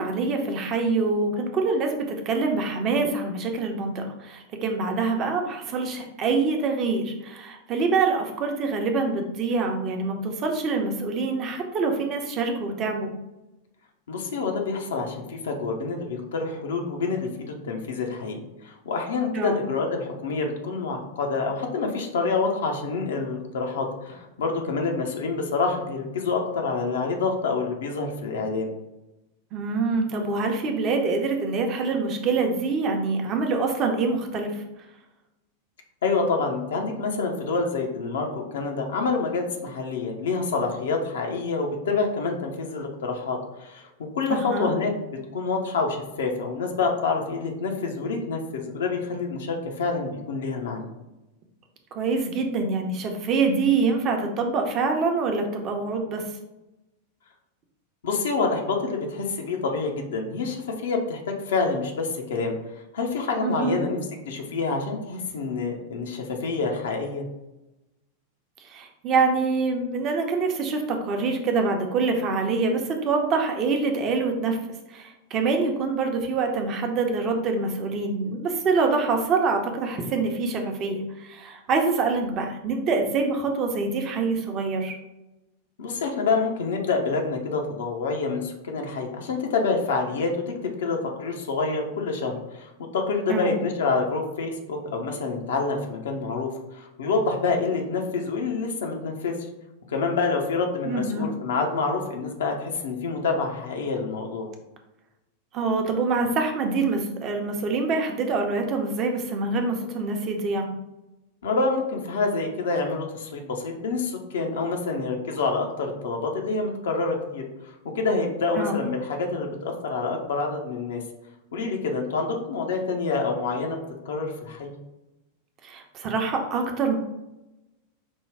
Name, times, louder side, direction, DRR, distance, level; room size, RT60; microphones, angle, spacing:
voice 1, 0.0-13.1 19.3-19.6 29.5-34.6 44.3-44.7 51.9-56.2 63.4-63.8 68.6-74.6 74.9-85.0 93.3-93.5 100.9-101.3 105.5-110.7 118.6-118.8 125.6-127.0, right 4 dB, 35° right, 3 dB, 0.7 m, -25 dB
voice 2, 14.1-28.7 36.0-43.9 44.1-50.9 58.0-61.2 61.5-62.5 62.9-64.0 64.3-67.3 85.8-99.3 99.9-104.5 111.4-121.0 121.5-123.8 124.1-124.7, left 4 dB, 60° left, 2 dB, 0.7 m, -27 dB
5.2 x 2.2 x 3.4 m, 0.97 s
figure-of-eight pair, 90°, 0 cm